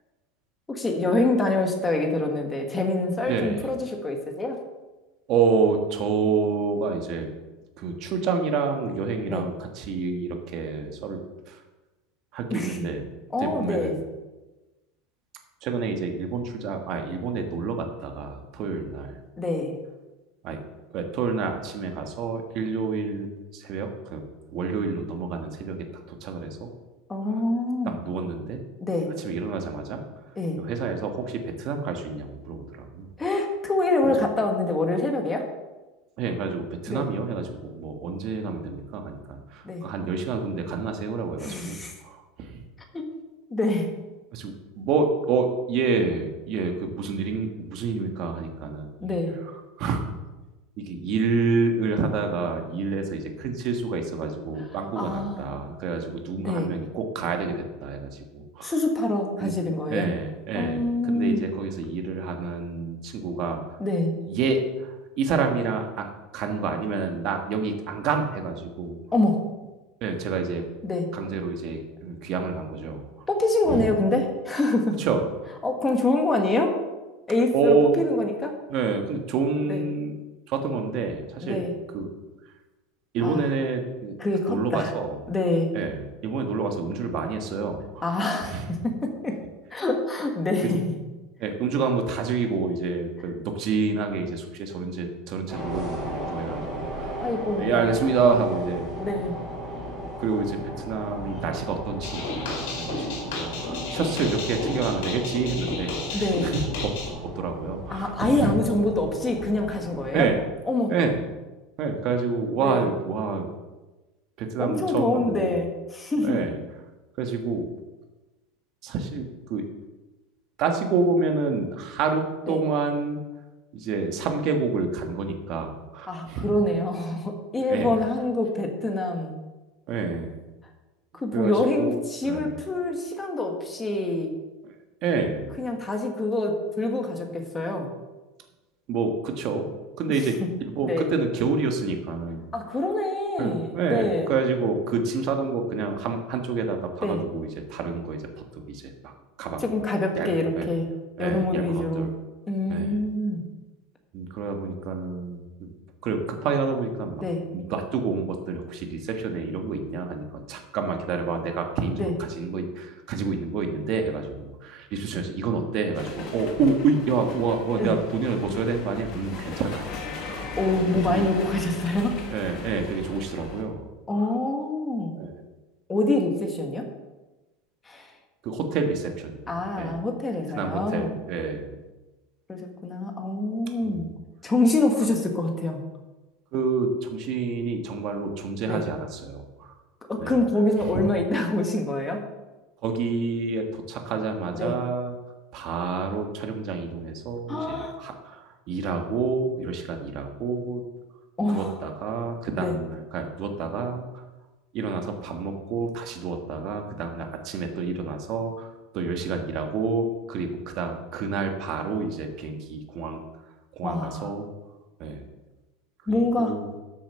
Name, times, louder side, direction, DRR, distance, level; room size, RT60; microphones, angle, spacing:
voice 1, 0.7-4.6 9.3-9.4 12.5-12.9 13.3-13.9 19.4-19.8 27.1-28.0 28.8-29.1 30.4-30.6 33.2-35.5 36.9-37.1 39.6-39.9 41.4-41.9 42.9-43.0 43.5-43.9 49.0-49.4 54.9-55.5 56.4-56.7 58.6-60.1 60.5-61.4 63.8-64.1 69.1-69.4 70.8-71.1 73.3-74.9 75.6-76.8 77.3-78.5 79.7-79.8 81.4-81.7 83.2-83.5 84.2-84.9 85.3-85.7 88.0-89.4 89.7-90.9 97.2-97.9 99.0-99.3 106.1-106.5 107.9-110.3 110.7-110.9 112.6-112.8 114.6-116.4 122.5-122.6 126.1-129.4 131.2-134.3 135.6-137.9 140.8-141.1 142.5-144.3 147.0-147.2 149.6-150.9 151.2-152.1 152.5-153.4 157.2-157.4 161.9-162.1 167.8-167.9 170.6-172.2 174.1-175.3 175.9-176.9 177.9-178.1 179.5-181.2 182.5-184.1 184.4-185.8 188.7-188.9 190.1-192.2 194.5-194.8 197.5-197.9 201.4-201.7 202.6-202.8 213.8-214.3 216.1-216.6, left 2 dB, 10° left, 2 dB, 1.6 m, -26 dB
voice 2, 3.3-3.7 5.3-7.3 7.8-11.2 11.5-11.6 12.3-13.0 13.4-14.0 15.6-19.2 20.4-20.6 20.9-23.3 23.5-24.2 24.5-25.8 26.1-26.7 27.8-28.6 29.2-30.0 30.6-33.1 34.0-34.3 36.2-41.8 42.0-42.6 44.3-49.2 49.4-49.5 49.8-50.0 50.9-58.7 59.4-59.5 59.9-63.6 64.3-69.0 70.0-70.6 71.1-73.1 73.7-73.9 75.0-75.3 77.5-78.0 78.7-80.1 80.5-81.6 81.9-82.1 83.1-84.1 84.5-85.2 85.7-88.0 88.4-88.7 90.6-90.8 91.4-97.3 97.6-98.9 100.2-103.1 103.3-106.9 107.2-108.6 110.1-110.4 110.9-111.2 111.8-113.5 114.4-115.6 116.2-116.6 117.2-117.7 118.8-119.6 120.6-123.2 123.7-126.5 127.7-127.9 129.9-130.4 131.3-131.9 132.2-132.6 135.0-135.5 138.9-139.7 140.0-140.4 140.7-142.5 143.4-149.1 149.4-149.7 150.1-150.3 150.6-150.7 151.2-152.1 152.7-152.9 154.1-155.7 156.0-157.2 157.5-170.5 171.1-171.2 172.3-173.9 175.1-175.4 178.4-179.4 179.8-180.0 180.6-181.7 183.8-184.1 186.5-189.7 190.2-190.3 190.8-190.9 192.8-195.1 195.5-200.8 201.4-204.2 204.7-210.5 210.7-213.2 213.7-214.5 215.0-215.3 216.1-216.7, right 4 dB, 40° right, 4 dB, 1.5 m, -28 dB
sound 1, 95.5-110.4, equal, 10° right, 4.0 m, -36 dB
sound 2, 102.0-107.1, left 3 dB, 70° left, 4.2 m, -33 dB
sound 3, 165.9-173.6, left 4 dB, 40° left, 2.0 m, -38 dB
13.0 x 7.3 x 4.4 m, 1.1 s
supercardioid pair, 160°, 0 cm